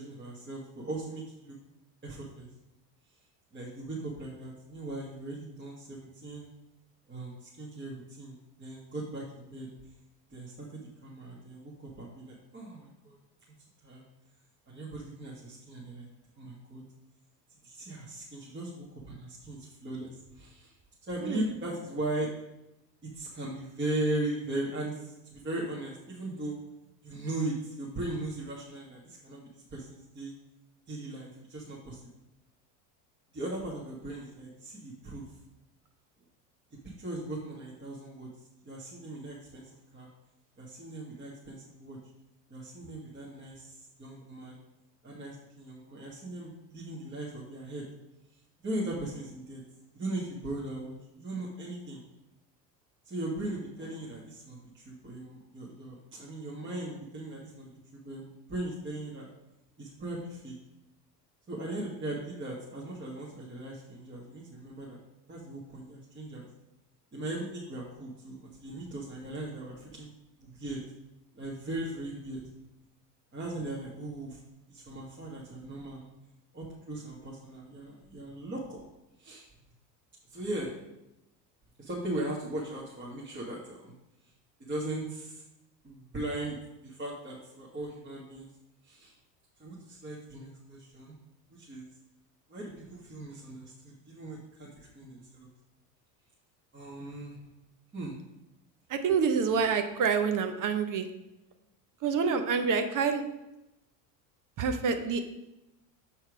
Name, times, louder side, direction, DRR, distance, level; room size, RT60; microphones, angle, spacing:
voice 1, 0.0-1.5 2.0-2.5 3.5-6.5 7.1-9.7 10.3-13.2 13.8-14.0 14.7-16.1 16.4-16.8 17.6-20.7 21.1-22.3 23.1-26.6 27.0-30.3 30.9-32.0 33.3-35.2 37.0-38.3 38.6-40.1 40.6-42.0 42.5-44.6 45.0-47.9 48.6-49.6 49.9-52.0 53.0-57.8 58.0-59.3 59.8-60.5 61.5-65.0 65.3-66.5 67.1-70.1 70.4-70.8 71.3-72.5 73.3-74.4 74.7-76.0 76.5-78.8 79.2-79.4 80.3-80.7 81.8-83.9 84.6-85.4 85.8-88.5 88.8-89.1 89.6-91.1 91.5-91.8 92.5-95.5 96.7-97.4 97.9-98.1, right 1 dB, 20° right, -5 dB, 1.6 m, -38 dB
voice 2, 98.9-101.1 102.0-103.2 104.6-105.2, right 5 dB, 40° right, 7 dB, 0.9 m, -27 dB
6.6 x 4.4 x 4.9 m, 0.92 s
hypercardioid pair, 80°, 50 cm